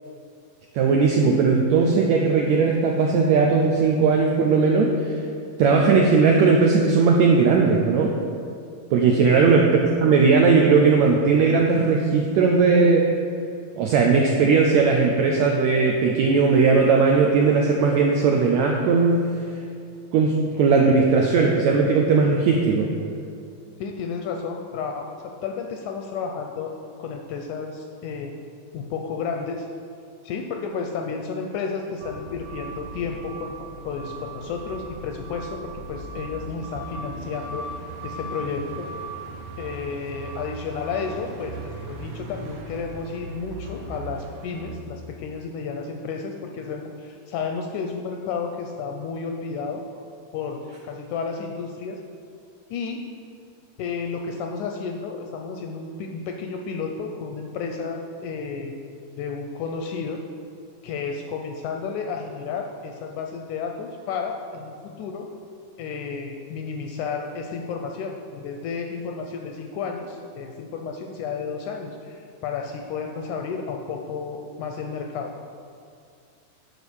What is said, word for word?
Está buenísimo, pero entonces, ya que requieren estas bases de datos de cinco años por lo menos, trabajan en general con empresas que son más bien grandes, ¿no? Porque en general una empresa mediana yo creo que no mantiene grandes registros de... O sea, en mi experiencia las empresas de pequeño o mediano tamaño tienden a ser más bien desordenadas con, con, con la administración, especialmente con temas logísticos. Sí, tienes razón. Trabajamos, actualmente estamos trabajando con empresas eh, un poco grandes. Sí, porque pues también son empresas que están invirtiendo tiempo con, pues, con nosotros y presupuesto, porque pues ellas nos están financiando este proyecto. Eh, adicional a eso, pues nuestro dicho también queremos ir mucho a las pymes, las pequeñas y medianas empresas, porque sabemos que es un mercado que está muy olvidado por casi todas las industrias y eh, lo que estamos haciendo, estamos haciendo un, un pequeño piloto con una empresa eh, de un conocido que es comenzándole a generar esas bases de datos para en un futuro eh, minimizar esta información. En vez de información de cinco años, esta información sea de dos años, para así podernos abrir a un poco más el mercado.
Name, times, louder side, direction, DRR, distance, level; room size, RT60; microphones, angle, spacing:
voice 1, 0.8-5.1 5.6-8.1 8.9-9.7 10.0-13.1 13.8-19.2 20.1-22.9, right 4 dB, 85° right, 0 dB, 1.6 m, -18 dB
voice 2, 23.8-26.7 27.0-28.3 28.7-29.7 30.2-37.7 38.0-38.9 39.6-49.8 50.3-52.0 52.7-53.0 53.8-58.8 59.2-60.2 60.8-65.3 65.8-75.3, left 5 dB, 80° left, 3 dB, 1.8 m, -32 dB
sound 1, 32.0-44.7, right 3 dB, 70° right, 2.0 m, -38 dB
9.4 x 5.3 x 6.2 m, 2.4 s
omnidirectional pair, 4.0 m